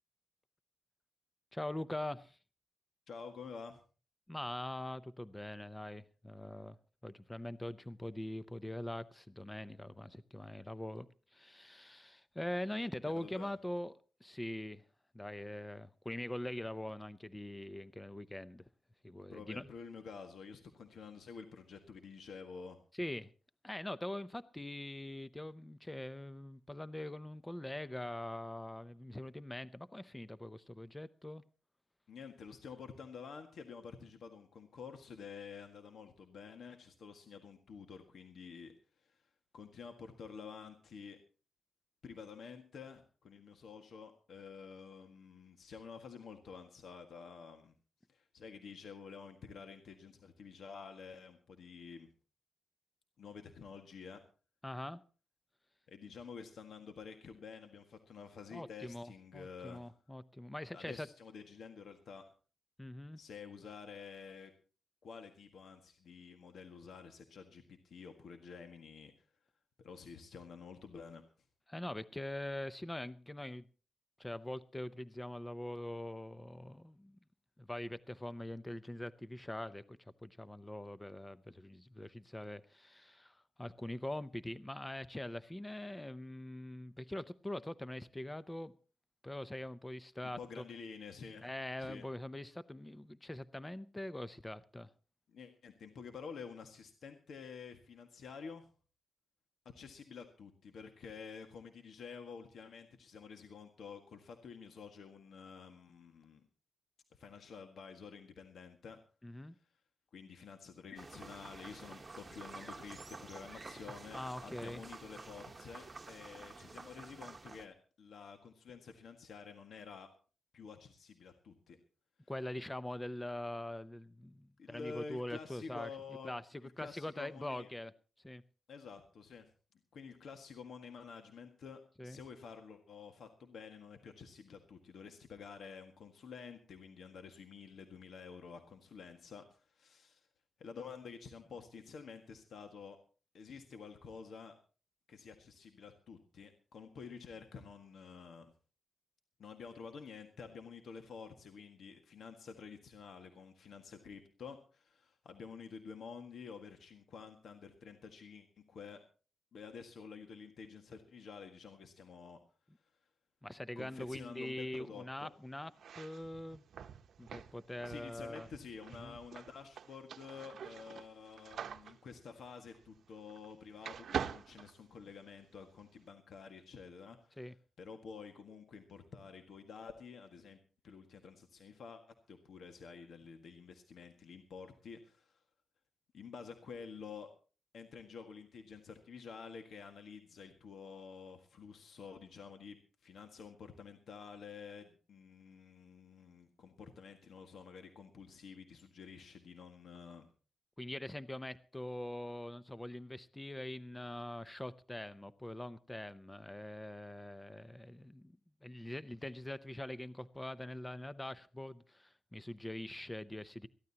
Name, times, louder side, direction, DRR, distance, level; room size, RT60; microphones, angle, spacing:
voice 1, 1.5-2.4 4.3-6.8 7.0-13.9 14.2-14.8 15.1-18.7 19.0-19.7 23.0-23.3 23.6-31.4 54.6-55.0 58.5-61.1 62.8-63.2 71.7-73.7 74.2-77.2 77.6-88.7 89.2-90.6 91.4-94.9 109.2-109.5 114.1-114.8 122.3-125.9 126.2-127.9 128.2-128.4 132.0-132.2 163.4-166.6 167.2-168.5 169.0-169.2 177.4-177.5 200.8-208.4 208.6-213.7, left 1 dB, 10° left, 15 dB, 0.6 m, -43 dB
voice 2, 3.1-3.8 13.1-13.5 19.3-22.8 32.1-41.2 42.0-47.7 48.1-52.1 53.2-54.2 55.9-59.9 60.7-62.2 63.2-64.5 65.0-69.3 69.8-71.2 90.2-91.5 91.8-92.1 95.3-98.7 99.7-106.4 107.1-109.0 109.4-109.7 110.1-120.1 120.5-121.8 124.6-126.3 126.6-127.7 128.7-129.5 129.9-140.3 140.6-143.0 143.3-144.5 145.1-148.5 149.4-159.0 159.5-162.4 163.8-165.3 167.8-177.4 177.8-180.6 180.8-182.0 182.3-185.4 186.1-187.3 187.7-192.8 193.0-200.3, left 5 dB, 70° left, 6 dB, 1.7 m, -50 dB
sound 1, 111.0-117.7, right 3 dB, 20° right, 1.2 m, -50 dB
sound 2, 165.7-173.5 173.8-175.4, right 8 dB, 70° right, 0.8 m, -45 dB
22.0 x 15.0 x 2.9 m, 0.37 s
wide cardioid pair, 150°, 0 cm